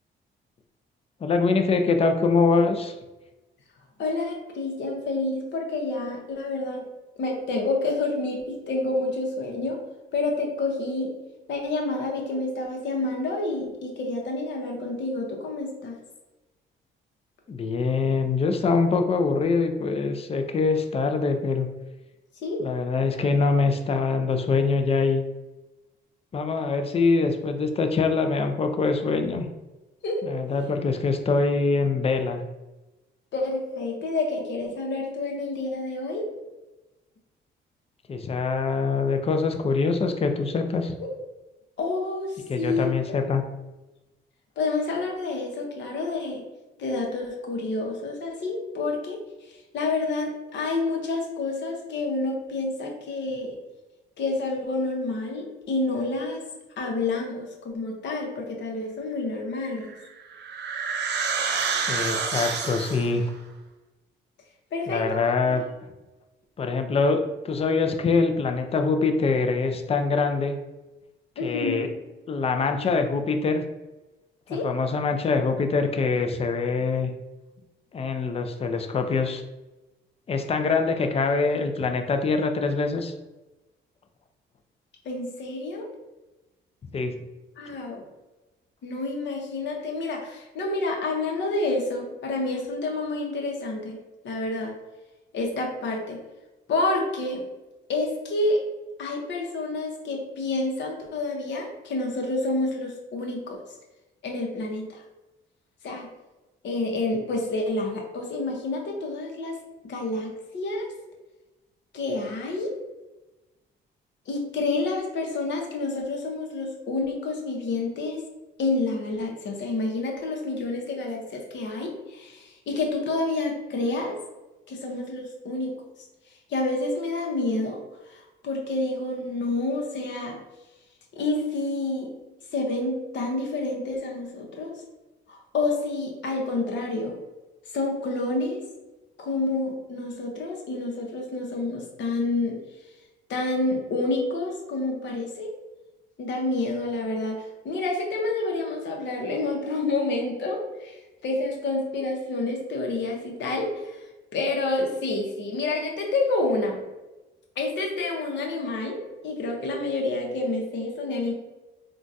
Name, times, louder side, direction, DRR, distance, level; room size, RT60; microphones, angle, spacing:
voice 1, 1.2-3.0 17.5-21.7 22.6-25.2 26.3-29.5 30.2-32.4 38.1-40.9 42.5-43.4 61.9-63.3 64.9-65.6 66.6-70.6 71.4-71.9 72.3-73.6 74.5-77.1 77.9-79.4 80.3-83.1 86.9-87.2, left 4 dB, 30° left, 6 dB, 0.4 m, -24 dB
voice 2, 4.0-6.8 7.2-9.8 10.1-11.1 11.5-16.0 22.4-22.6 30.0-30.3 33.3-36.3 41.8-43.3 44.6-46.4 46.8-53.5 54.2-56.4 56.8-59.9 64.7-65.5 71.4-71.9 74.5-74.7 85.0-85.9 87.6-88.0 88.8-94.7 95.3-96.2 96.7-97.4 97.9-98.6 99.0-103.6 104.2-105.0 105.8-106.1 106.6-109.6 109.8-110.9 111.9-112.7 114.3-118.2 118.6-124.2 124.7-125.7 126.5-127.8 128.1-130.4 131.1-132.1 132.5-134.8 135.3-137.2 137.7-138.6 139.2-142.6 143.3-145.5 146.2-154.0 154.3-156.8 157.6-159.0 159.2-161.3, left 2 dB, 65° left, 0 dB, 0.9 m, -28 dB
sound 1, 59.8-63.2, right 5 dB, 60° right, 0.5 m, -28 dB
3.7 x 2.3 x 2.6 m, 1.1 s
cardioid pair, 90°, 20 cm